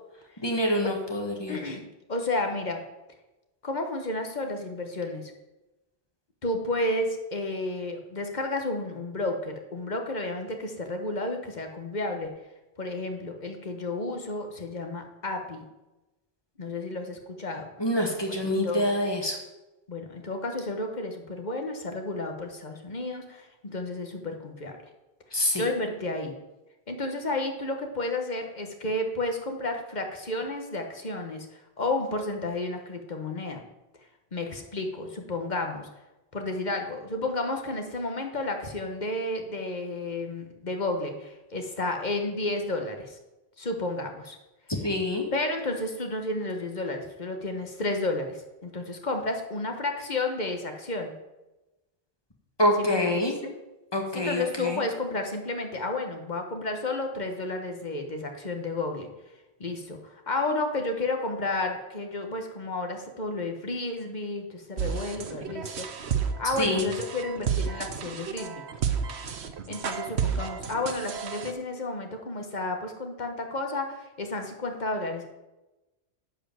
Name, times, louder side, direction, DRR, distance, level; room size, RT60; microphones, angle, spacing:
voice 1, 0.4-1.6 17.8-19.4 25.3-25.6 44.8-45.2 52.6-53.3 53.9-54.8 66.6-66.9, left 1 dB, 25° left, 1 dB, 1.8 m, -26 dB
voice 2, 1.5-2.8 3.6-5.3 6.4-12.3 12.8-15.6 16.6-17.6 18.4-18.9 19.9-24.8 25.6-26.4 26.9-33.6 34.3-35.9 36.3-43.2 43.6-44.4 45.3-51.1 52.8-53.6 54.1-59.1 59.6-65.9 66.4-68.7 69.7-75.3, left 2 dB, 45° left, 4 dB, 1.3 m, -32 dB
sound 1, 64.8-71.5, right 7 dB, 80° right, 1.1 m, -31 dB
10.5 x 4.8 x 7.6 m, 1.0 s
omnidirectional pair, 1.1 m